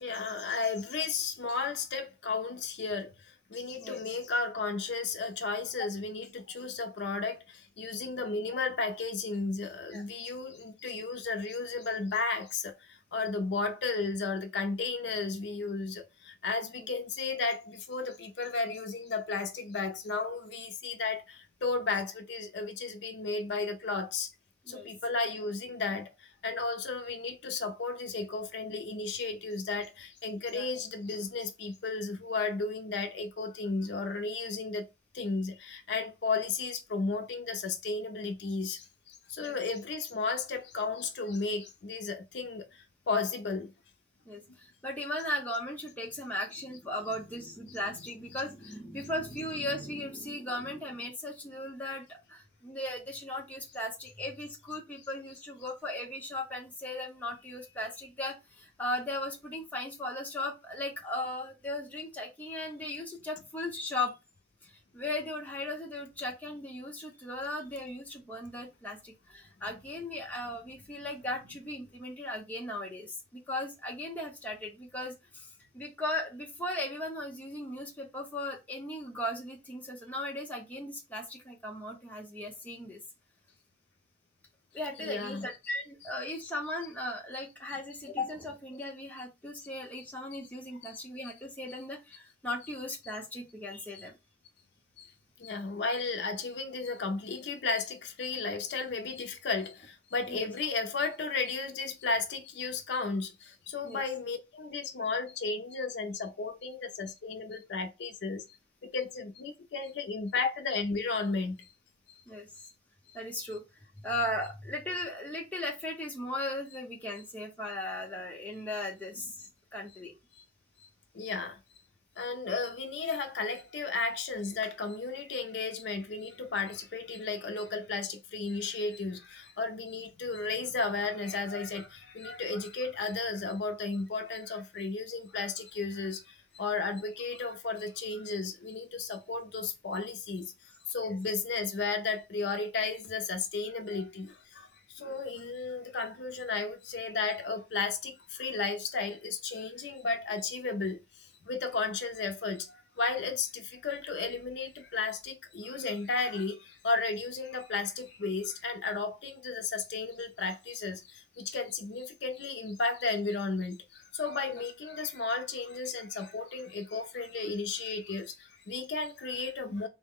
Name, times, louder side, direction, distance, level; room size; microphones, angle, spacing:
voice 1, 0.0-24.3 24.7-34.9 35.1-43.7 85.0-85.4 90.8-91.0 91.2-91.3 93.9-94.1 95.0-95.1 95.4-111.7 112.6-112.7 121.1-121.6 122.2-169.9, left 4 dB, 65° left, 0.5 m, -34 dB
voice 2, 44.3-64.1 64.6-83.0 84.7-94.2 100.3-100.5 103.8-104.0 110.4-110.5 112.3-112.5 113.1-113.6 114.0-119.5 119.7-120.1 141.0-141.1 145.0-145.2 164.5-164.6, left 1 dB, 10° left, 0.8 m, -37 dB
3.7 x 2.1 x 3.6 m
head